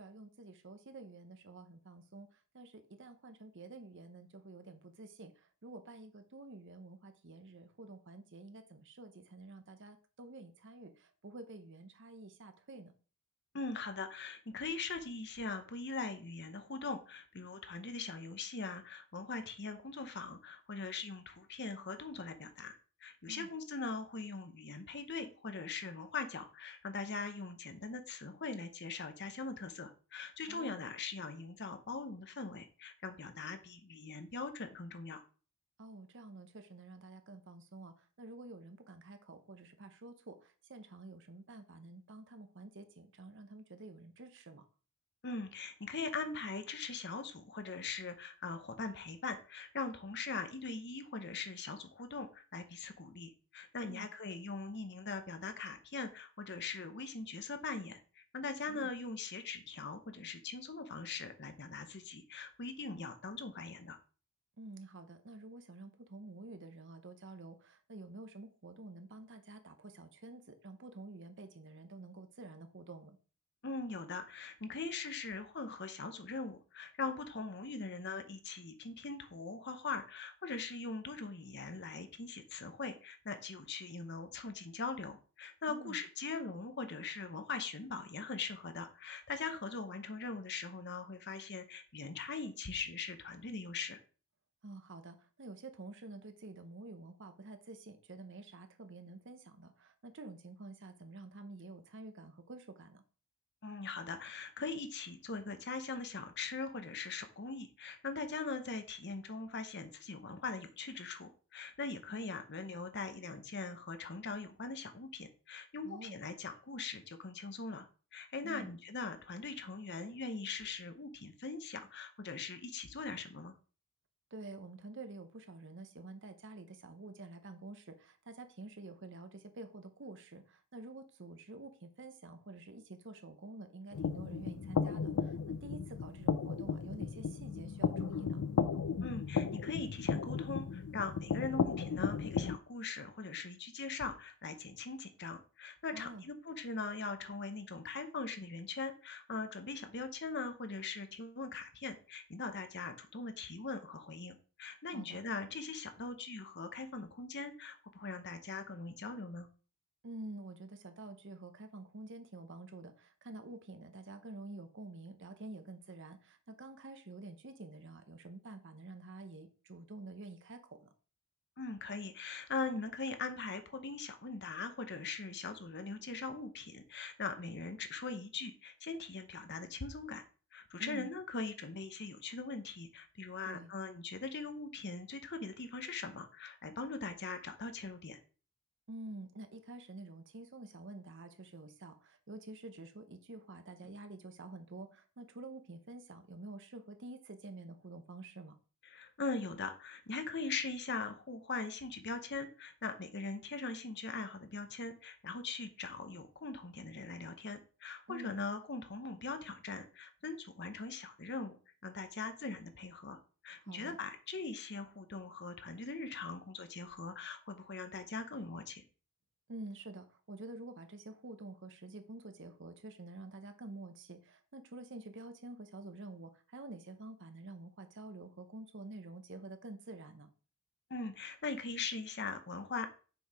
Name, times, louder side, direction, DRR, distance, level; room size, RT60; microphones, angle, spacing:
voice 1, 0.0-2.3 2.5-12.9 23.3-23.5 30.5-30.8 35.8-44.6 53.8-54.1 58.7-58.9 64.6-73.2 85.7-86.0 94.6-103.0 115.8-116.2 118.4-118.7 124.3-138.4 145.9-146.3 154.9-155.2 160.0-170.9 180.8-181.1 183.4-183.7 188.9-198.6 208.1-208.4 213.6-214.0 219.5-230.3, right 2 dB, 60° right, 9 dB, 0.9 m, -49 dB
voice 2, 13.5-35.2 45.2-64.0 73.6-94.0 103.6-123.5 139.0-159.5 171.6-180.2 180.5-188.2 198.9-211.6 211.8-213.2 213.4-218.8 230.9-232.9, left 4 dB, 55° left, 9 dB, 0.9 m, -41 dB
sound 1, 133.9-142.6, left 6 dB, 80° left, 0.4 m, -35 dB
6.6 x 4.7 x 4.9 m, 0.37 s
head